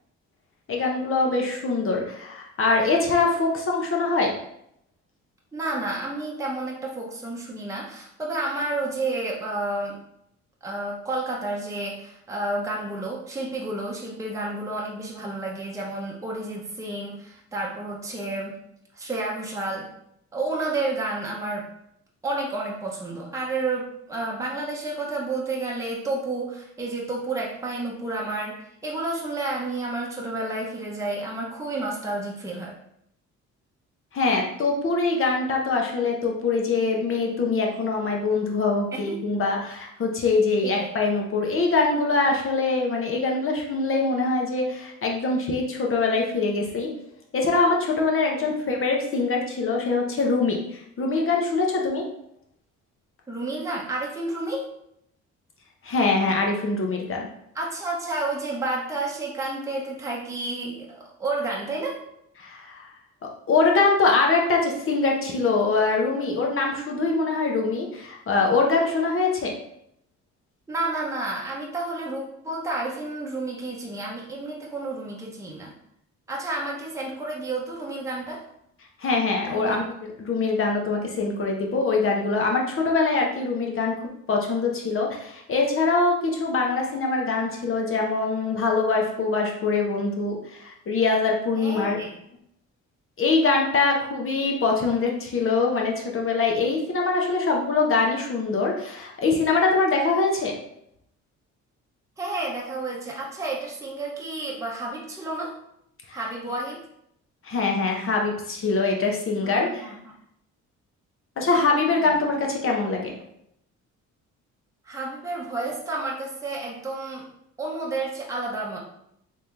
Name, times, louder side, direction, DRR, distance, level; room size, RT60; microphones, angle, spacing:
voice 1, 0.7-4.3 34.1-46.9 47.3-52.1 55.8-57.3 62.4-62.9 63.2-69.5 79.0-79.8 80.2-83.9 84.3-92.0 93.2-100.5 106.1-106.2 107.4-109.9 111.4-113.1, left 3 dB, 45° left, 0 dB, 0.8 m, -23 dB
voice 2, 5.5-10.0 10.6-18.6 18.9-19.9 20.3-21.7 22.2-32.7 38.9-39.0 40.6-40.9 53.3-54.7 57.5-62.0 70.7-75.7 76.3-78.4 79.5-79.8 91.6-92.2 102.2-105.5 106.1-106.8 109.4-109.9 114.8-117.3 117.6-118.8, right 2 dB, 10° right, -2 dB, 0.8 m, -30 dB
3.4 x 2.9 x 3.3 m, 0.74 s
cardioid pair, 90°, 30 cm